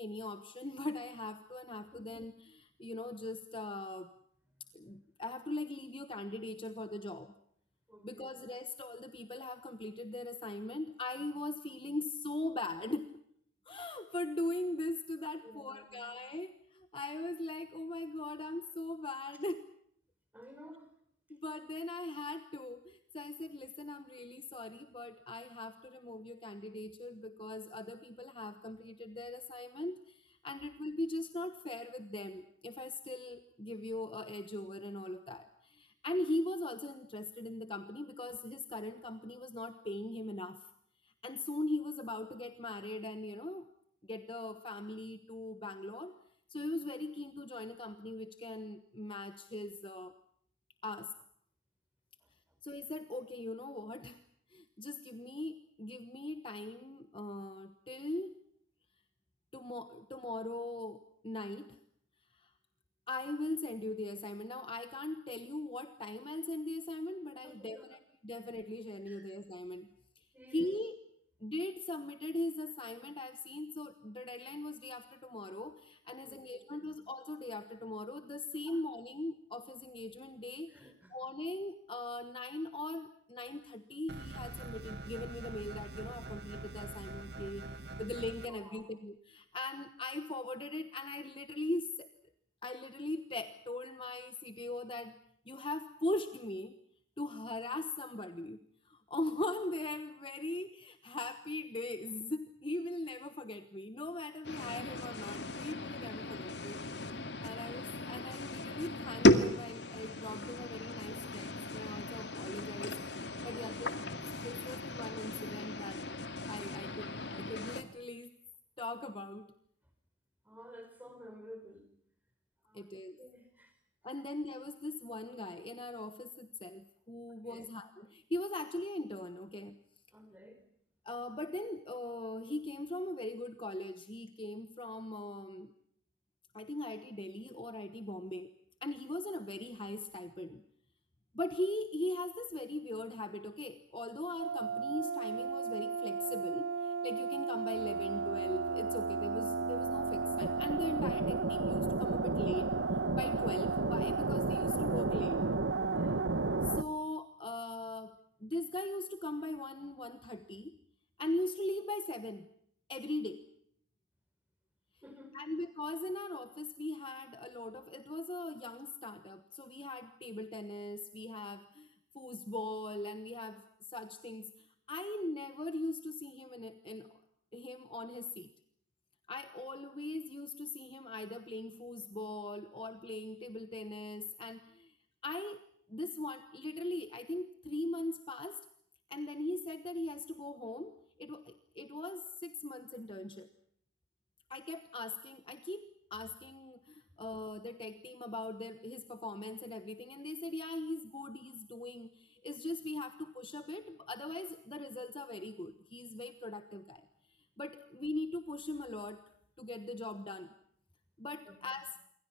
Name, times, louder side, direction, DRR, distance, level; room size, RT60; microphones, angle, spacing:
voice 1, 0.0-4.1 4.7-7.3 8.0-13.1 13.6-19.7 21.3-40.7 41.0-43.7 44.1-46.2 46.5-50.1 50.8-51.1 52.6-54.2 54.5-58.4 59.5-61.8 62.3-62.5 63.1-69.9 70.5-71.0 71.4-87.7 88.0-92.1 92.6-95.2 95.5-96.8 97.2-113.0 113.4-113.9 114.2-116.1 116.5-118.3 118.8-119.5 122.7-123.2 124.0-129.8 131.0-135.7 136.5-138.5 138.8-140.6 141.3-152.7 153.1-155.4 156.7-160.7 161.2-162.5 162.9-163.5 165.3-177.2 177.5-178.5 179.3-185.0 185.2-188.6 189.1-193.5 194.5-209.2 209.6-210.5 211.2-211.9, left 2 dB, 25° left, 9 dB, 1.2 m, -40 dB
voice 2, 7.9-8.3 15.4-16.1 20.3-20.9 52.2-52.5 67.4-67.9 69.1-69.3 69.9-70.0 70.3-70.7 76.2-77.0 78.7-78.8 80.7-81.2 88.5-88.9 113.5-113.9 120.4-121.9 122.6-122.9 123.2-123.8 127.5-127.7 130.1-130.6 155.9-156.4 165.0-165.5 211.4-211.8, equal, 10° right, 8 dB, 4.9 m, -54 dB
sound 1, 84.1-88.5, right 2 dB, 55° right, 1.4 m, -44 dB
sound 2, 104.4-117.8, left 1 dB, 65° left, 2.0 m, -35 dB
sound 3, 144.4-156.8, right 4 dB, 75° right, 0.9 m, -33 dB
28.0 x 24.0 x 5.7 m, 0.65 s
head